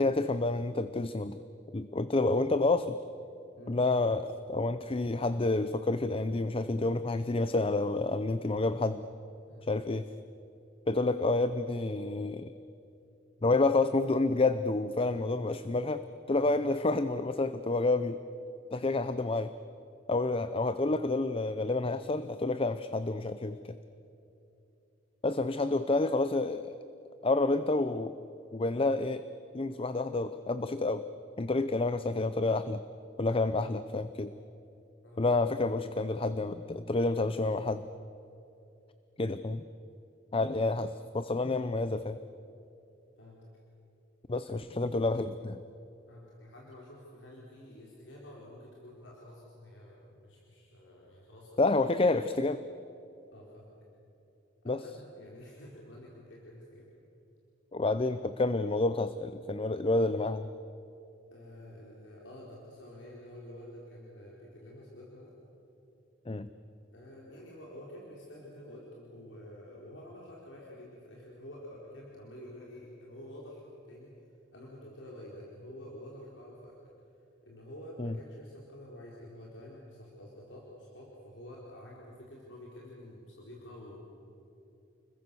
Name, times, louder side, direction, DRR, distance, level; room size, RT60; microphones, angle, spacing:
voice 1, 0.0-1.4 1.7-3.0 3.7-9.0 9.6-10.1 10.9-12.5 13.4-18.2 18.7-19.5 20.1-23.8 25.2-26.7 27.2-28.1 28.5-29.3 29.5-31.1 31.4-32.8 33.2-34.3 35.2-37.9 39.2-39.6 40.3-42.2 44.3-45.6 51.6-52.6 54.7-54.8 57.7-60.5 66.3-66.5 78.0-78.1, left 2 dB, 30° left, 12 dB, 0.6 m, -29 dB
voice 2, 46.1-51.6 53.3-53.6 54.6-56.9 61.3-65.3 66.9-76.8 77.4-84.0, left 1 dB, 80° left, -4 dB, 4.3 m, -49 dB
29.5 x 21.5 x 7.0 m, 2.8 s
head